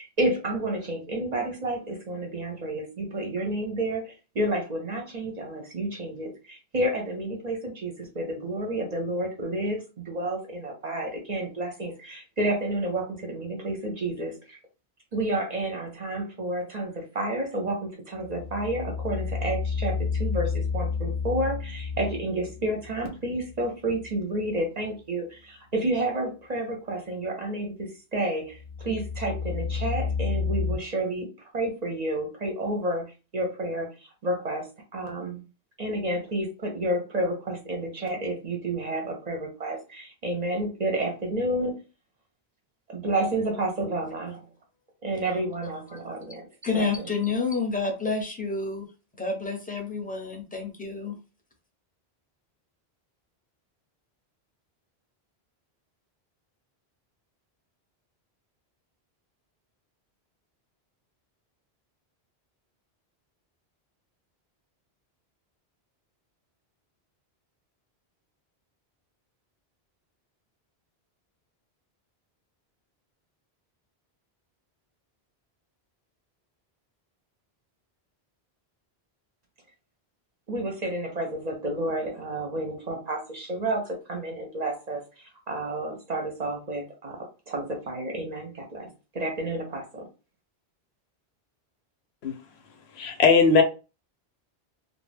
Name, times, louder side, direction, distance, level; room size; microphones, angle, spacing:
voice 1, 0.0-14.6 15.1-35.4 35.8-41.8 42.9-44.5 45.0-46.5 46.7-47.1 80.5-88.9 89.1-90.1, right 1 dB, 45° right, 0.6 m, -30 dB
sound 1, 18.2-24.2 24.4-24.5 28.5-30.8, left 5 dB, 45° left, 0.7 m, -31 dB
voice 2, 46.6-48.9 49.2-51.2, left 4 dB, 10° left, 0.6 m, -29 dB
voice 3, 93.0-93.6, left 5 dB, 80° left, 0.9 m, -18 dB
2.5 x 2.1 x 3.3 m
omnidirectional pair, 1.1 m